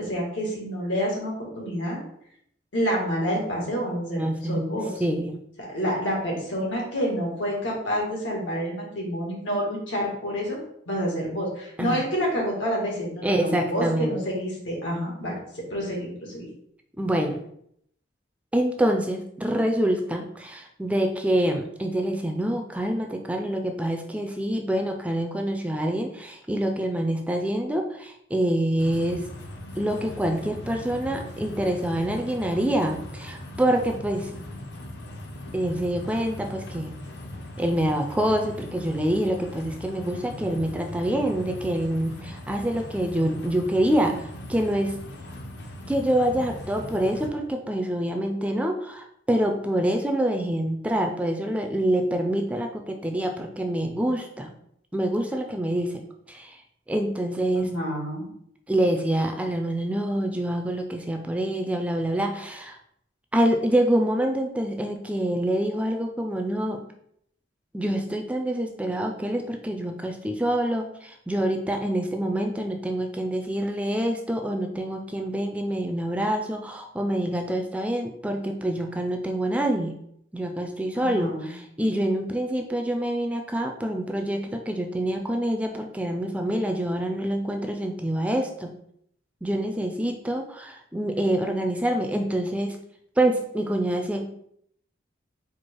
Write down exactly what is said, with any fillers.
O sea que si no le das una oportunidad, la mala del paseo vas a ser, Ah, sos vos. sí, O sea, la, la persona que no fue capaz de salvar el matrimonio, no luchar por eso, vas a ser vos. No el que la cagó todas las veces, no, no, no, vos que no exactamente. seguiste. Ajá, vale, se- proseguí, proseguí. Bueno, entonces resulta de que ella le decía, no, cálmate, Carlos, lo que pasa es que sí, bueno, Karen conoció a alguien y lo que el man está haciendo es lo que cualquier persona interesada en alguien haría, porque pues él se dio cuenta pues que él me daba cosas, porque yo le dije, lo que pasa es que me gusta que él me trata bien, de que él hace lo que yo, yo quería, que no es que yo vaya a todo por eso, porque pues obviamente no, pero por eso lo dejé entrar, por eso lo- le permito la coquetería, porque me gusta, me gusta lo que me dice. Entonces Ajá. le decía a la hermana, no, yo hago lo que sea por ella, bla, bla, bla. Al- llegó un momento en te- en que él le dijo algo como, no, yo estoy tan desesperado que él es porque yo acá estoy solo, yo ahorita en este momento no tengo a quien decirle esto o no tengo a quien venga y me dé un abrazo o me diga todo está bien porque pues yo acá no tengo a nadie, yo acá estoy solo. Ajá. Y yo en un principio yo me vine acá por un proyecto que yo tenía con ella porque era mi familia, yo ahora no le encuentro sentido a esto. Yo necesito mm, eh, organizarme. Entonces, pues mi cuñada decía,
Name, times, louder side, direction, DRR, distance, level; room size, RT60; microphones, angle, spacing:
voice 1, 0.0-2.0 2.7-5.0 5.6-10.6 10.9-15.4 15.7-16.5 57.5-58.3 81.0-81.5, equal, 85° left, -2 dB, 1.8 m, -28 dB
voice 2, 4.2-4.7 5.0-5.4 11.8-12.0 13.2-14.2 17.0-17.4 18.5-29.2 29.8-34.4 35.5-36.9 37.6-44.9 45.9-54.5 54.9-56.0 56.3-56.6 56.9-57.7 58.7-62.8 63.3-66.8 67.7-79.9 80.3-88.7 89.4-92.8 93.2-94.2, right 1 dB, 5° right, 3 dB, 0.3 m, -26 dB
sound 1, 28.8-47.3, left 1 dB, 65° left, 0.7 m, -39 dB
4.4 x 2.4 x 4.5 m, 0.71 s
head